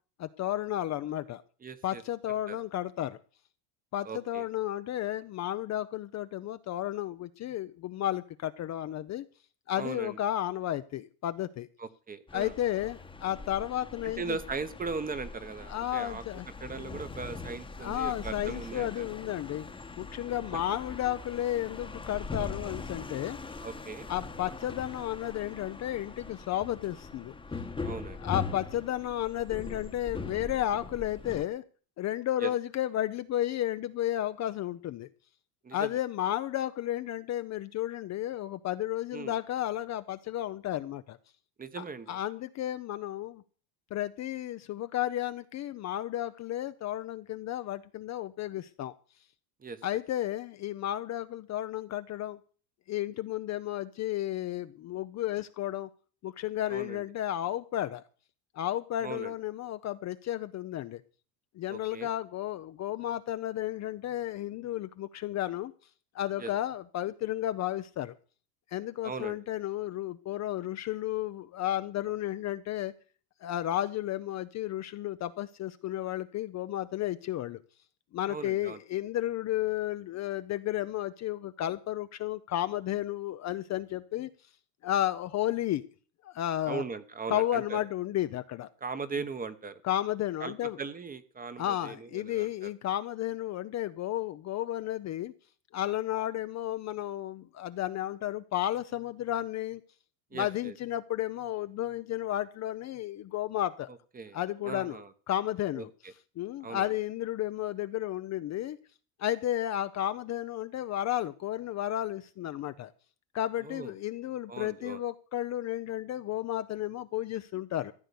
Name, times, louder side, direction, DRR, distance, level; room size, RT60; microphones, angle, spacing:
voice 1, 0.2-1.4 1.8-3.2 3.9-9.3 9.7-11.7 12.3-14.4 15.7-16.5 16.8-17.0 17.8-19.7 20.0-23.4 24.1-27.3 28.2-31.6 32.0-35.1 35.7-41.2 41.8-43.4 43.9-48.9 49.8-52.4 52.9-55.9 56.2-58.0 58.5-61.0 61.6-65.7 66.1-68.2 68.7-72.9 73.4-77.6 78.1-84.3 84.8-85.8 86.2-86.8 87.3-88.7 89.8-90.8 91.6-95.3 95.7-99.8 100.3-103.9 104.3-105.0 105.3-105.9 106.4-108.8 109.2-112.9 113.3-117.9, left 13 dB, 35° left, 11 dB, 0.6 m, -33 dB
voice 2, 1.6-2.0 2.5-2.6 4.0-4.5 9.7-10.2 11.8-12.5 14.2-16.2 16.6-19.0 20.5-20.6 23.6-24.1 27.8-28.2 32.4-32.5 35.6-35.9 39.1-39.3 41.6-42.2 49.6-49.8 56.7-57.0 59.0-59.3 61.7-62.1 66.4-66.5 69.0-69.4 78.3-78.8 86.7-87.8 88.8-89.8 90.4-92.5 100.3-100.7 104.1-104.4 104.6-105.1 105.8-106.1 106.6-106.9 113.6-113.9 114.5-115.0, right 4 dB, 15° right, 12 dB, 1.0 m, -39 dB
sound 1, 12.3-31.4, left 4 dB, 10° left, 1.1 m, -41 dB
14.5 x 7.9 x 6.9 m, 0.40 s
supercardioid pair, 120°, 49 cm